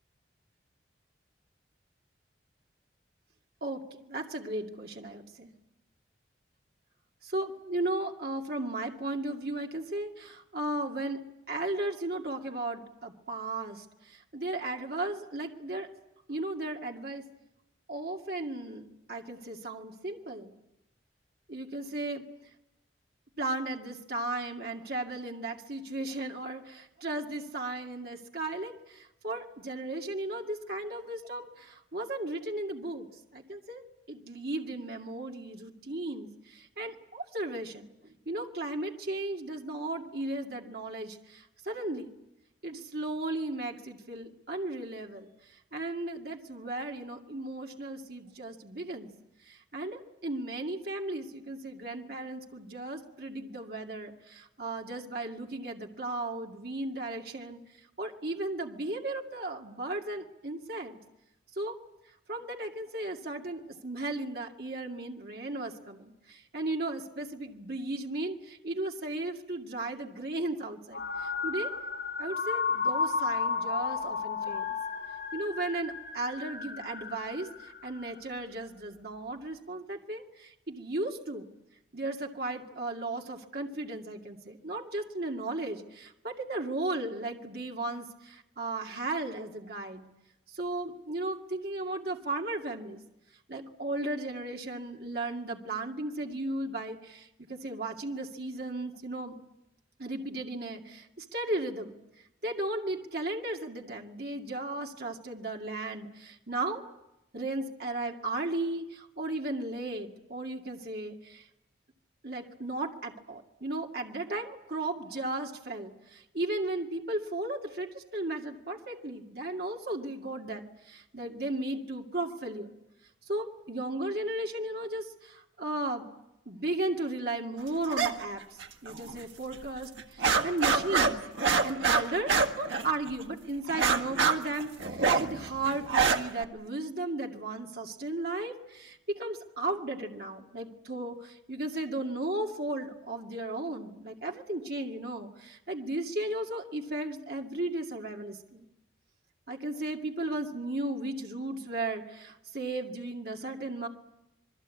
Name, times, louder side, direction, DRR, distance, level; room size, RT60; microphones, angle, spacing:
voice 1, 3.6-5.5 7.2-11.2 11.5-15.9 16.3-17.2 17.9-20.5 21.5-22.2 23.4-33.1 33.3-33.8 34.1-42.1 42.6-45.3 45.7-49.1 49.5-57.6 58.0-61.0 61.6-61.8 62.3-71.7 72.2-74.8 75.3-81.5 81.9-90.0 90.5-93.0 93.5-99.4 100.0-101.9 102.4-106.8 107.3-111.4 112.2-122.7 123.3-126.1 126.5-128.4 128.8-131.2 131.6-148.6 149.5-153.9, right 2 dB, 55° right, 1 dB, 2.2 m, -35 dB
sound 1, 70.9-78.2, left 5 dB, 75° left, 6.4 m, -33 dB
sound 2, 127.9-128.1 128.4-129.2 129.5-129.6 130.0-133.2 133.7-136.4, right 5 dB, 90° right, 1.7 m, -26 dB
26.5 x 22.0 x 8.4 m, 0.91 s
head